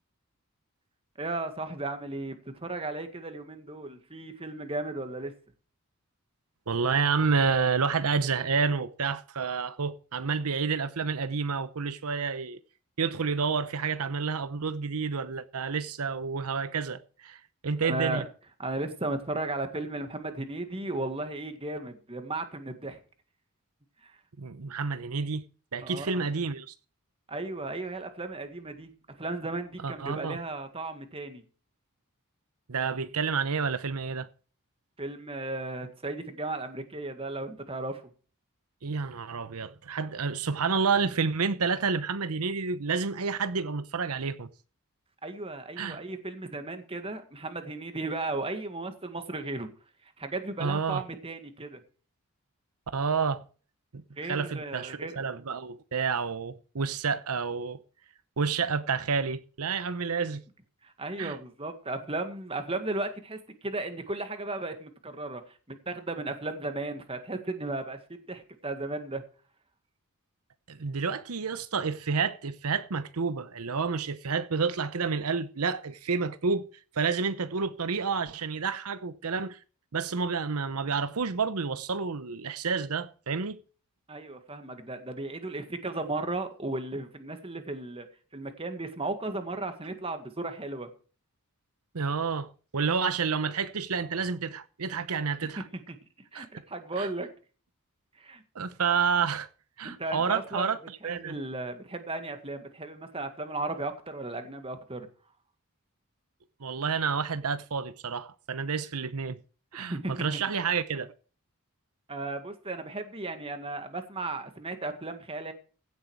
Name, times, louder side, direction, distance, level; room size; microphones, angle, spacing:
voice 1, 1.2-5.3 17.8-18.2 18.6-23.0 24.0-24.2 25.8-26.2 27.3-28.9 29.2-31.4 35.0-38.1 45.2-49.7 50.2-51.8 54.2-55.2 60.8-69.2 84.1-88.1 88.3-90.9 95.6-96.0 96.3-97.3 98.2-98.4 99.8-100.7 101.0-105.1 109.7-110.4 112.1-115.5, right 2 dB, 25° right, 1.9 m, -35 dB
voice 2, 6.7-12.6 13.0-18.2 24.4-25.4 25.7-26.7 29.8-30.4 32.7-34.3 38.8-44.5 45.8-46.0 50.6-51.0 52.9-53.4 54.2-57.8 58.4-60.4 61.2-61.4 70.7-76.7 76.9-79.6 79.9-83.6 91.9-95.6 96.3-96.4 97.0-97.1 98.5-99.5 99.8-101.3 106.6-109.4 109.7-111.1, right 5 dB, 85° right, 0.8 m, -29 dB
16.0 x 7.9 x 4.7 m
head